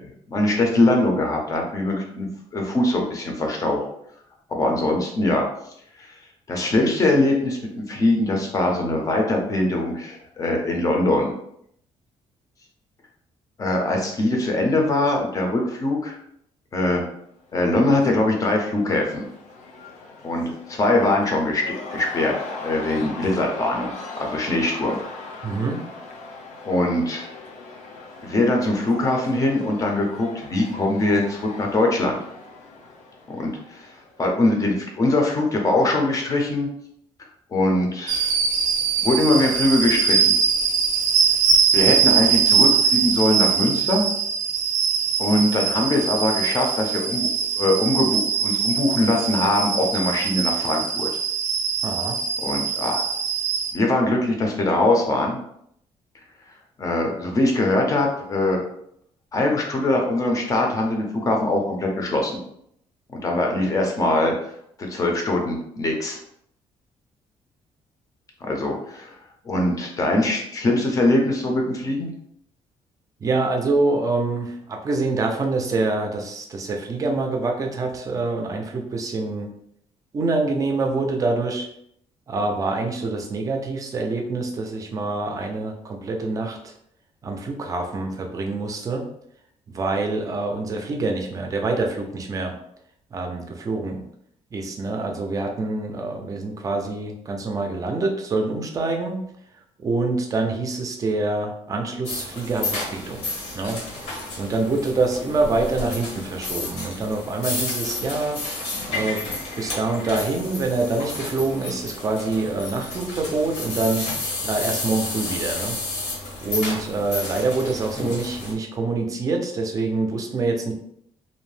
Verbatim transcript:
mal 'ne schlechte Landung gehabt. Da hat mir wirklich 'n F äh, Fuß so 'n bisschen verstaucht. Aber ansonsten ja. Das schlimmste Erlebnis mit dem Fliegen, das war so 'ne Weiterbildung, äh, in London. Äh, als diese zu Ende war und der Rückflug äh, äh, London hat ja, glaube ich, drei Flughäfen und zwei waren schon geste gesperrt, äh, wegen Blizzardwarnung, also Schneesturm. Mhm. Und wir dann zum Flughafen hin und dann geguckt, wie kommen wir zurück nach Deutschland? Und weil unser, den, unser Flug, der war auch schon gestrichen und wurde immer mehr Flüge gestrichen. Wir hätten eigentlich zurückfliegen sollen nach Münster und dann haben wir es aber geschafft, dass wir um, äh, umgebu uns umbuchen lassen haben auf eine Maschine nach Frankfurt. Aha. Und ah, wir waren glücklich, dass wir da raus waren. Äh, so wie ich gehört habe, äh, eine halbe Stunde nach unserem Start haben sie den Flughafen auch komplett geschlossen. Und dann lief erstmal für zwölf Stunden nichts. Also, und dein schlimmstes Erlebnis so mit dem Fliegen? Ja, also ähm, abgesehen davon, dass der, dass, dass der Flieger mal gewackelt hat äh, und ein Flug ein bisschen unangenehmer wurde dadurch, äh, war eigentlich so das negativste Erlebnis, dass ich mal eine komplette Nacht am Flughafen verbringen musste, weil äh, unser Flieger nicht mehr, der Weiterflug nicht mehr ähm, geflogen ist. Ne? Also wir hatten, äh, wir sind quasi ganz normal gelandet, sollten umsteigen und dann hieß es, der Anschlussflieger hat Verspätung. Ne? Und dann wurde das immer weiter nach hinten verschoben. Und dann auf einmal hieß es, ja, äh, bis da und dahin, wenn er dann nicht geflogen ist, ist quasi äh, Nachtflugverbot und dann äh, erst morgen früh wieder. Ne? Und äh, leider wurde das auch so nicht, nicht kommuniziert, deswegen wussten wir jetzt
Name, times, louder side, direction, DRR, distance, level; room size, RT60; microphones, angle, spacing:
voice 1, 0.0-3.8 4.5-5.4 6.0-6.1 6.5-11.3 13.6-16.1 16.7-17.0 17.5-19.2 20.2-22.3 22.6-23.9 24.2-25.0 26.6-27.3 28.2-32.2 33.3-36.7 37.5-38.3 39.0-40.3 41.7-44.1 45.2-47.3 47.6-51.1 52.4-53.0 53.7-55.4 56.8-58.6 59.3-62.4 63.1-64.3 64.8-66.2 68.4-69.1 69.4-72.1 118.0-118.1, left 2 dB, 30° left, 1 dB, 0.6 m, -22 dB
Cheering / Crowd, 17.4-34.3, left 3 dB, 90° left, 0.5 m, -39 dB
voice 2, 25.4-25.8 51.8-52.2 73.2-79.5 80.1-81.7 82.3-86.7 87.2-89.0 89.7-92.5 93.1-94.0 94.5-99.2 99.8-103.3 103.5-104.1 104.4-108.4 108.9-109.2 109.6-114.1 114.4-115.8 116.4-120.7, right 3 dB, 30° right, 3 dB, 0.4 m, -25 dB
sound 1, 38.1-53.7, right 6 dB, 90° right, 0.4 m, -22 dB
sound 2, 102.0-118.5, left 2 dB, 70° left, 0.9 m, -31 dB
2.6 x 2.0 x 3.2 m, 0.71 s
cardioid pair, 160°, 12 cm